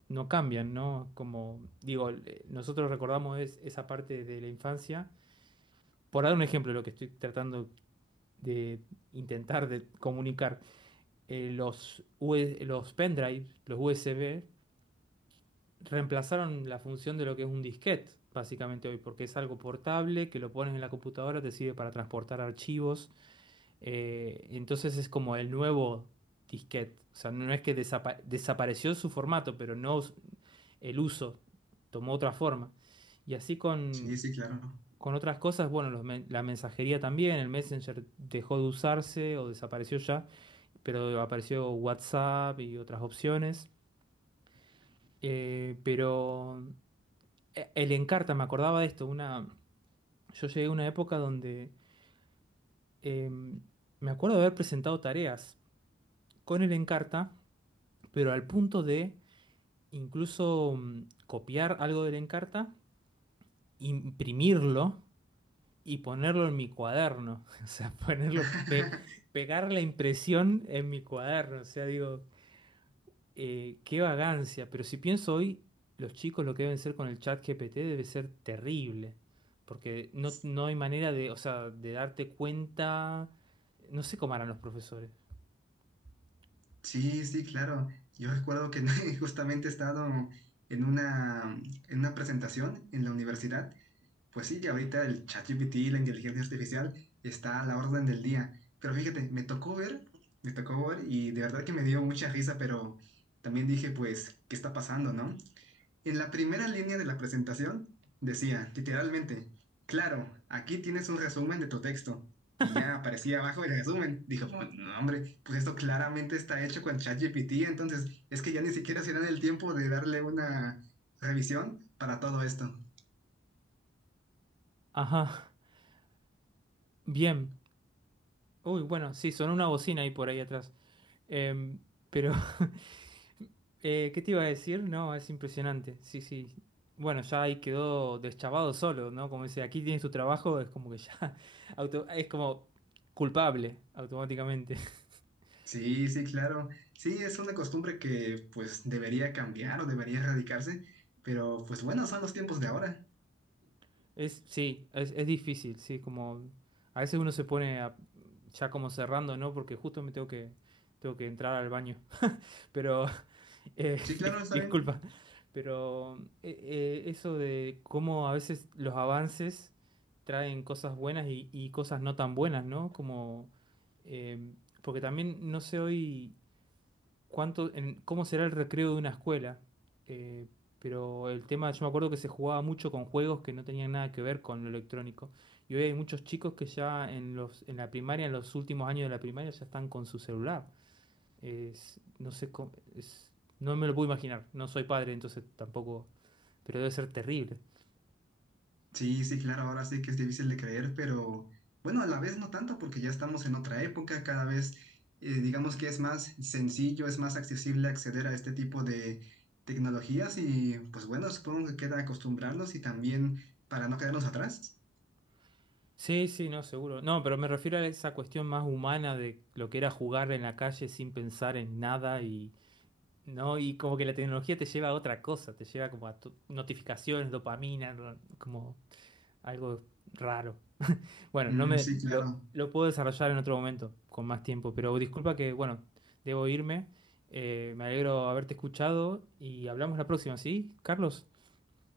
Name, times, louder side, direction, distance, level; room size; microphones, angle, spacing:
voice 1, 0.1-5.1 6.1-7.7 8.4-8.8 9.1-10.9 11.3-14.5 15.8-23.4 23.8-26.1 26.5-30.1 30.5-31.4 31.9-32.7 33.0-34.1 35.0-43.6 45.2-46.7 47.5-49.5 50.3-51.7 53.0-53.6 54.0-55.5 56.5-57.3 58.1-59.1 59.9-62.7 63.8-65.0 65.9-68.9 69.3-72.2 72.5-72.6 73.4-75.6 76.0-79.1 79.7-83.3 83.9-85.1 112.6-112.9 124.9-125.5 127.1-127.5 128.6-130.7 131.3-131.8 132.1-133.5 133.8-136.5 137.0-142.6 143.2-145.0 145.5-145.6 154.2-156.5 157.0-157.9 158.5-160.5 161.0-165.0 165.2-169.7 170.3-173.5 174.0-174.6 174.8-176.3 177.3-179.6 180.1-180.5 180.8-185.1 185.4-190.6 191.4-191.9 192.2-192.7 192.9-193.2 193.6-196.0 196.7-197.6 216.0-222.5 223.3-226.1 226.5-228.2 228.5-229.1 229.4-229.8 230.1-230.5 230.8-232.2 232.5-233.9 234.2-235.8 236.3-236.9 237.3-241.2, right 3 dB, 25° right, 0.4 m, -34 dB
voice 2, 34.0-34.7 68.3-69.2 86.8-87.9 88.1-90.4 90.7-93.7 94.3-96.9 97.2-98.5 98.8-100.0 100.4-102.9 103.4-105.7 106.0-107.8 108.2-109.4 109.9-112.2 112.6-120.7 121.2-122.8 145.7-153.0 164.0-164.8 198.9-201.4 201.8-204.9 205.2-209.3 209.7-214.6 231.5-232.4, right 1 dB, 85° right, 1.6 m, -34 dB
7.4 x 5.2 x 7.3 m
head